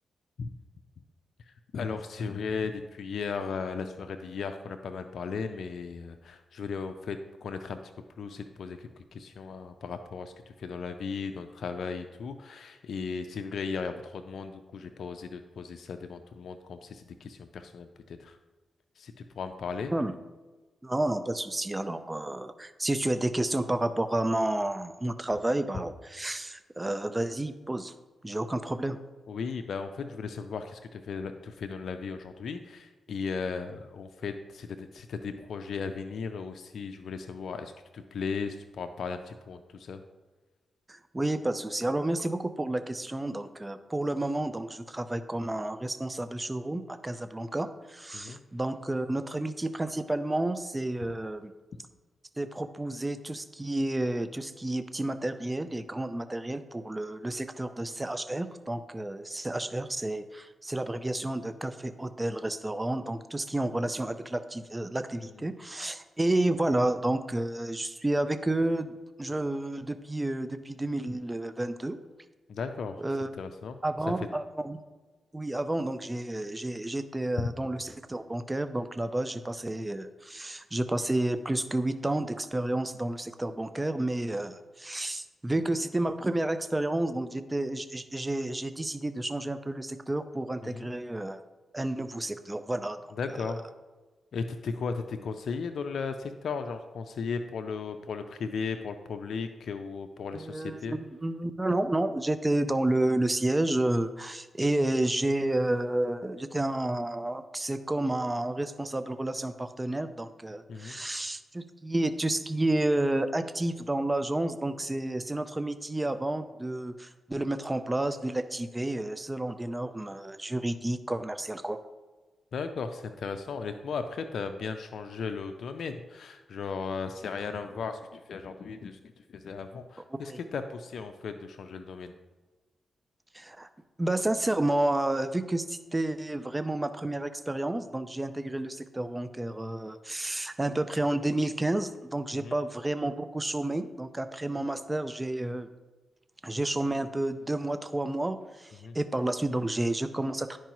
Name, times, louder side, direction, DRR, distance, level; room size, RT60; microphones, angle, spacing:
voice 1, 1.4-7.8 8.2-18.4 19.0-19.9 29.3-40.0 48.1-48.4 65.2-65.4 72.5-73.0 73.3-73.8 74.2-74.3 77.4-77.5 90.6-90.9 93.1-93.6 94.3-101.0 110.7-111.0 122.5-132.1 142.3-142.6 148.8-149.0, left 5 dB, 75° left, 7 dB, 0.4 m, -36 dB
voice 2, 20.8-27.9 28.2-29.0 40.9-51.5 52.4-68.9 69.2-72.0 73.0-73.3 73.8-74.8 75.3-91.4 91.7-93.0 100.3-121.8 130.1-130.4 133.3-133.7 134.0-145.7 146.4-150.6, right 1 dB, 20° right, 11 dB, 0.6 m, -30 dB
10.5 x 4.6 x 3.0 m, 1.2 s
cardioid pair, 55°, 0 cm